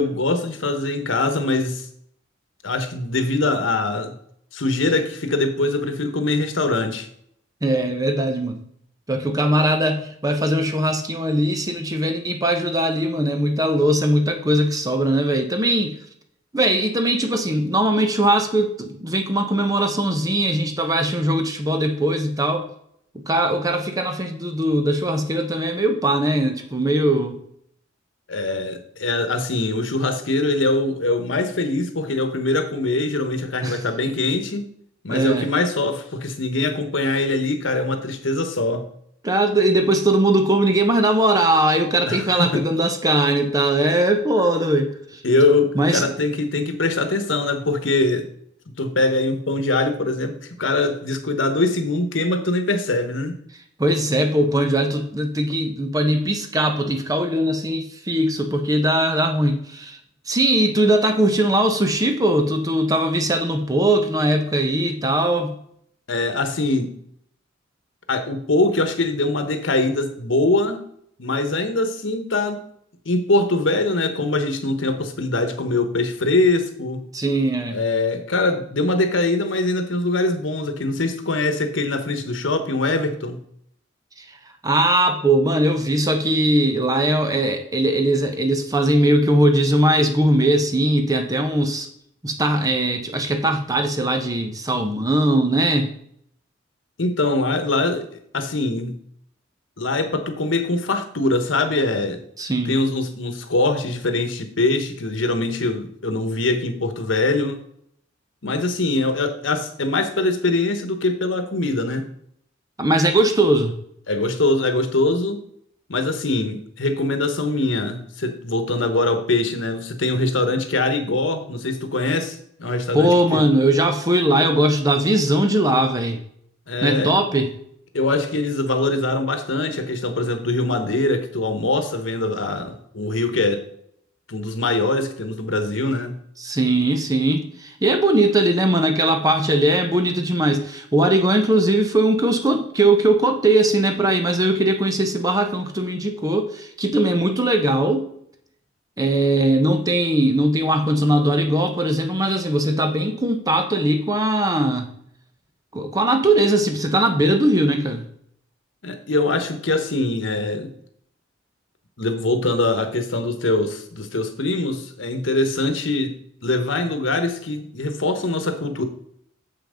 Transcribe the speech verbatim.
Eu gosto de fazer em casa, mas acho que devido à à sujeira que fica depois, eu prefiro comer em restaurante. É, é verdade, mano. Pior que o camarada vai fazer um churrasquinho ali, se não tiver ninguém pra ajudar ali, mano, é muita louça, é muita coisa que sobra, né, velho? Também, velho, e também, tipo assim, normalmente churrasco t- vem com uma comemoraçõezinha, a gente tá, vai assistir um jogo de futebol depois e tal. O cara, o cara fica na frente do, do- da churrasqueira também é meio pá, né? Tipo, meio. É, assim, o churrasqueiro ele é o, é o mais feliz porque ele é o primeiro a comer, geralmente a carne vai estar bem quente, mas é o que É. mais sofre, porque se ninguém acompanhar ele ali, cara, é uma tristeza só. Cara, e depois que todo mundo come, ninguém mais dá moral. Aí o cara tem que ficar lá cuidando das carnes e tal. É foda, velho. Eu, o cara Mas, tem que, tem que prestar atenção, né? Porque tu pega aí um pão de alho, por exemplo, se o cara descuidar dois segundos, queima que tu nem percebe, né? pois é, pô, o pão de alho tu tem que, não pode nem piscar, pô, tem que ficar olhando assim fixo, porque dá, dá ruim. Sim, e tu ainda tá curtindo lá o sushi, pô? Tu, tu tava viciado no poke na época aí e tal. É, assim, a- o poke, eu acho que ele deu uma decaída boa, mas ainda assim tá em Porto Velho, né? Como a gente não tem a possibilidade de comer o peixe fresco. Sim, é. É, cara, deu uma decaída, mas ainda tem uns lugares bons aqui. Não sei se tu conhece aquele na frente do shopping, o Everton. Ah, pô, mano, eu vi, só que lá é, é- ele- eles, eles fazem meio que um rodízio mais gourmet, assim, e tem até uns, uns tar, é, tipo, acho que é tartare, sei lá, de, de salmão, né? Então, lá, lá, assim, lá é pra tu comer com fartura, sabe? É, tem Sim. uns, uns- uns cortes diferentes de peixe que geralmente eu, eu não vi aqui em Porto Velho. Mas assim, é, é, é mais pela experiência do que pela comida, né? Mas é gostoso. É gostoso, é gostoso. Mas assim, recomendação minha, você- voltando agora ao peixe, né? Você tem um restaurante que é Arigó, não sei se tu conhece. É um restaurante que Pô, tem. mano, eu já fui lá, eu gosto da visão de lá, velho. Não é top? Eu acho que eles valorizaram bastante a questão, por exemplo, do Rio Madeira, que tu almoça vendo a, o rio que é um dos maiores que temos no Brasil, né? Sim, sim. E é bonito ali, né, mano? Aquela parte ali é bonita demais. O Arigó, inclusive, foi um que eu, esco- que eu, que eu cotei, assim, né, pra ir. Mas eu queria conhecer esse barracão que tu me indicou, que também é muito legal. É, não tem, não tem um ar-condicionado do Arigó, por exemplo, mas assim, você tá bem em contato ali com a, com a natureza, assim, você tá na beira do rio, né, cara? E eu acho que assim, é, voltando à à questão dos teus, dos teus primos, é interessante levar em lugares que reforçam nossa cultura.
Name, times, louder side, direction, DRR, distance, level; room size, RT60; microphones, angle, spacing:
voice 1, 0.0-1.9 2.6-4.1 4.5-7.1 28.3-34.7 35.0-38.8 42.1-42.6 45.2-48.3 48.8-53.4 66.1-66.9 68.1-70.8 71.2-72.6 73.0-77.0 77.7-83.4 97.0-99.0 99.8-102.2 102.6-107.6 108.4-112.1 114.1-115.4 115.9-123.5 126.7-127.2 127.9-133.6 134.3-136.2 158.8-160.7 162.0-166.1 166.4-168.8, left 2 dB, 75° left, 8 dB, 1.1 m, -22 dB
voice 2, 7.6-8.6 9.1-16.0 16.5-22.7 23.1-27.4 33.6-33.8 35.1-35.4 39.2-45.2 45.7-46.1 53.8-60.0 60.3-65.6 77.1-77.8 84.6-91.9 92.2-95.9 102.4-102.7 112.8-113.7 122.9-126.2 126.8-127.5 136.4-148.1 149.0-154.9 155.7-158.0, right 1 dB, 20° right, 5 dB, 1.0 m, -20 dB
7.4 x 5.9 x 5.1 m, 0.69 s
head